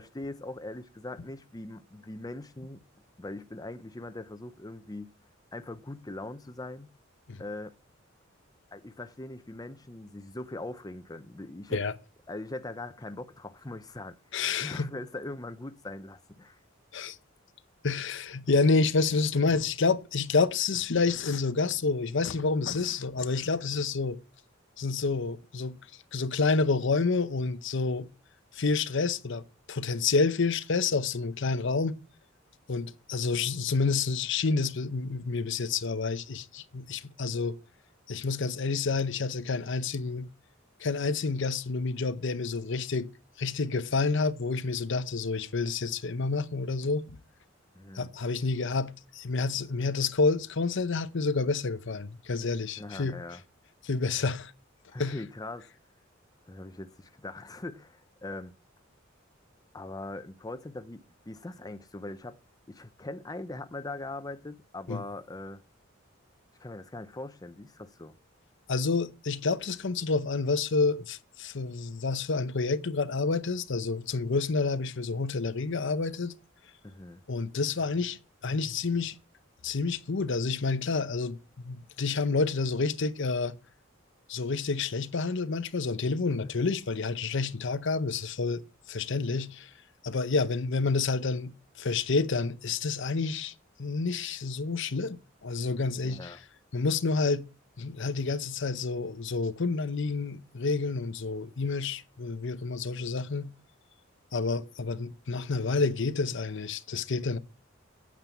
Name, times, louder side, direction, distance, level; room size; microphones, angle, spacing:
voice 1, 0.0-2.8 3.2-5.1 5.5-6.9 7.4-7.7 8.7-11.8 12.3-14.2 14.6-16.6 47.7-48.1 52.8-53.4 54.9-55.7 56.5-58.5 59.7-62.4 62.7-65.6 66.6-68.2 76.8-77.2 86.4-86.5 96.0-96.4, left 2 dB, 20° left, 0.7 m, -41 dB
voice 2, 14.3-14.9 16.9-17.2 17.8-24.2 24.8-25.8 26.1-28.1 28.5-29.4 29.7-32.0 32.7-37.5 38.1-40.3 40.8-43.1 43.4-47.2 47.9-53.2 53.8-54.5 55.0-55.1 64.9-65.0 68.7-76.3 77.3-79.1 79.6-81.4 81.6-83.6 84.3-89.7 90.0-93.5 93.8-96.4 96.7-97.5 97.8-103.5 104.3-107.4, left 4 dB, 65° left, 0.8 m, -29 dB
9.1 x 7.5 x 8.3 m
head